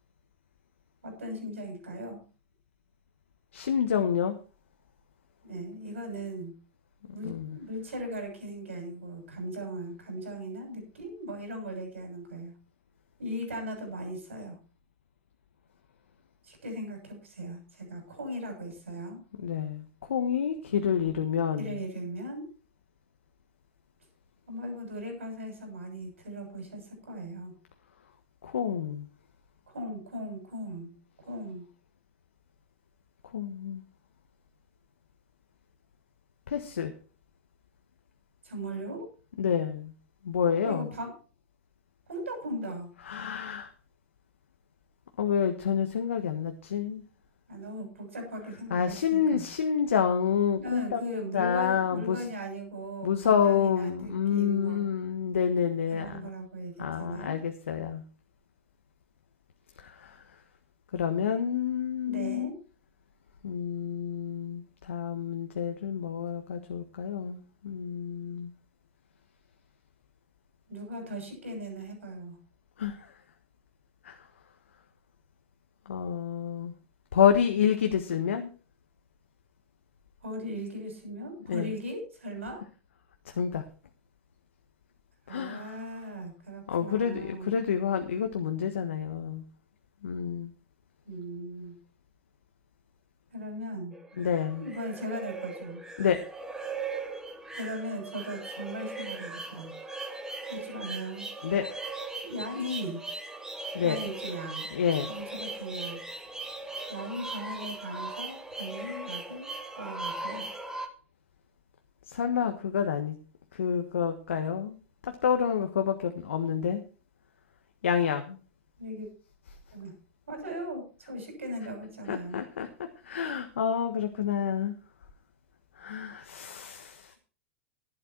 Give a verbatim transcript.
어떤 심정일까요? 심정요? 네, 이거는 물, 음. 물체를 가리키는 게 아니고 감정을, 감정이나 느낌? 뭐 이런 걸 얘기하는 거예요. 이 단어도 많이 써요. 쉽게 생각해 보세요. 제가 콩이라고 있어요. 네, 콩이 길을 잃으면 길을 잃으면 아마 이거 노래 가사에서 많이 들어보셨을 거예요. 콩 콩, 콩, 콩, 콩 콩 패스. 정말요? 네, 뭐예요? 밥? 콩닥콩닥. 어, 왜 전혀 생각이 안 났지? 아, 너무 복잡하게 생각. 아, 심 심정. 응, 그 물건, 물건이 아니고 무서움. 음, 네네네. 아, 알겠어요. 그러면 네. 음, 다음 문제를 뭐가 좋을까요? 음. 누가 더 쉽게 내나 해봐요. 어, 벌이 일기를 쓰면? 벌이 일기를 쓰면? 벌일기? 네. 설마? 정답. 아, 그렇구나. 어, 그래도, 그래도 이거, 이것도 문제잖아요. 음. 음. 그러면. 네. 이번엔 제가 될 거죠? 네. 그러면 저도 정말 신기해요. 그렇지 않아요? 네. 양이. 네. 양이지, 양. 예. 양이 강하게 가면서 당연히 나도 떠나가요. 설마 그건 아니, 그거일까요? 딱 떠오르는 거 그거밖에 없는데? 양양. 이게, 맞아요. 저 쉽게 내려고 했잖아요. 아, 그렇구나.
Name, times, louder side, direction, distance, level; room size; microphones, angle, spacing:
voice 1, 1.0-2.2 5.4-6.5 7.1-12.5 13.2-14.6 16.4-19.2 21.6-22.5 24.5-27.5 29.7-30.9 31.2-31.6 38.4-39.1 40.6-41.1 42.1-42.9 47.5-49.5 50.6-54.9 55.9-57.4 62.0-62.5 70.7-72.4 80.2-82.6 85.3-87.5 91.0-91.8 93.3-94.0 94.6-95.8 97.5-99.7 100.5-101.3 102.2-103.0 103.8-104.7 105.1-106.0 106.9-109.5 109.8-110.5 118.8-119.1 119.7-119.9 120.3-122.4, equal, 85° right, 7.0 m, -38 dB
voice 2, 3.5-4.4 7.2-7.6 19.4-21.8 28.4-29.1 33.3-33.8 36.5-36.9 39.4-39.9 40.2-40.9 43.0-43.7 45.2-47.0 48.7-52.2 53.0-56.3 56.8-58.0 59.8-60.2 60.9-62.5 63.4-68.5 72.8-73.1 74.0-74.2 75.9-76.7 77.1-78.5 81.5-81.7 83.2-83.6 85.3-85.7 86.7-89.4 90.0-90.5 94.2-94.6 96.0-96.2 101.4-101.6 103.7-104.0 104.7-105.1 112.1-113.2 113.5-114.7 115.0-116.8 117.8-118.4 122.1-122.7 123.0-124.7 125.8-127.2, left 8 dB, 80° left, 1.4 m, -28 dB
sound 1, 93.9-110.9, right 3 dB, 10° right, 2.2 m, -39 dB
11.5 x 11.5 x 4.6 m
hypercardioid pair, 95°, 7 cm